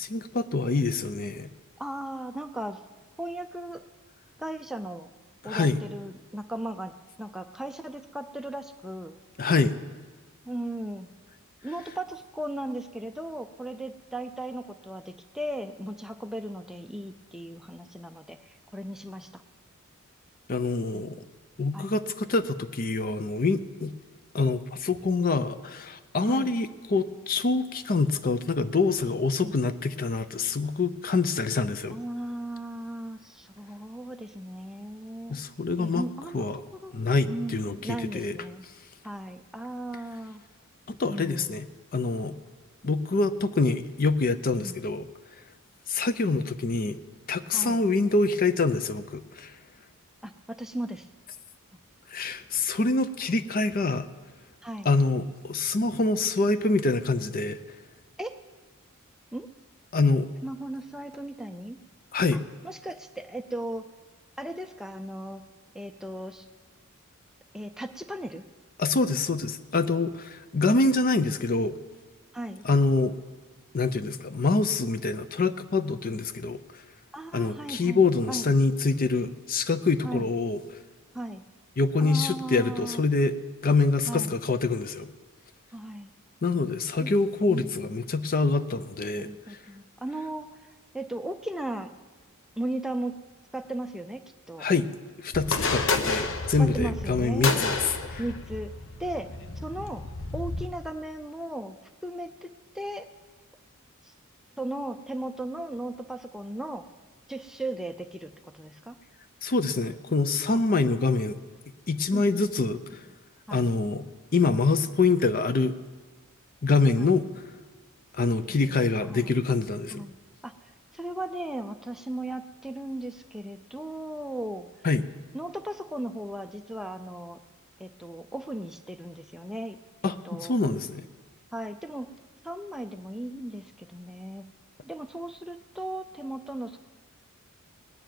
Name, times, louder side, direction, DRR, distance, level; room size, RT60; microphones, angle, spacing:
voice 1, 0.0-1.5 5.4-5.8 9.4-9.7 20.5-21.2 21.6-23.9 24.3-32.0 35.3-36.0 36.3-36.6 36.9-38.4 40.9-41.7 41.9-42.4 42.8-45.0 45.9-47.0 47.3-49.5 52.1-54.1 54.8-57.6 59.9-60.3 62.1-62.4 68.8-71.8 72.6-73.1 73.7-76.6 77.3-80.6 81.8-83.3 83.6-85.1 86.4-89.6 94.6-94.9 95.2-98.2 109.4-111.4 111.9-112.8 113.5-114.0 114.3-115.7 116.6-117.4 118.1-120.0 124.8-125.1 130.0-131.1, left 3 dB, 40° left, 12 dB, 0.6 m, -25 dB
voice 2, 1.8-2.8 3.2-3.8 4.4-5.1 5.4-6.9 7.2-9.2 10.5-11.1 11.6-19.4 20.9-21.2 21.7-21.9 26.3-26.5 29.4-29.6 31.9-37.0 37.3-38.6 39.0-40.4 41.0-41.7 44.6-44.8 47.5-47.8 50.2-51.1 54.6-54.9 58.2-58.3 59.3-59.5 60.4-61.8 62.6-63.9 64.4-65.4 65.7-66.5 67.5-68.4 72.3-72.6 77.1-78.5 80.0-80.3 81.1-81.4 82.0-83.0 84.1-84.3 85.7-86.1 87.0-87.1 87.5-87.8 89.1-91.9 92.6-93.2 93.5-94.7 96.6-97.5 98.2-98.7 99.0-99.3 99.6-100.0 100.3-101.8 102.0-102.5 102.7-103.1 104.0-104.1 104.6-106.8 107.3-109.0 112.1-112.7 113.5-113.7 117.0-117.2 118.5-119.4 119.9-120.2 120.4-124.7 125.3-127.4 127.8-130.6 131.5-132.1 132.4-134.4 134.8-136.8, right 1 dB, ahead, 7 dB, 0.4 m, -36 dB
sound 1, 95.3-100.7, left 3 dB, 60° left, 1.0 m, -30 dB
18.5 x 7.0 x 9.1 m, 1.4 s
head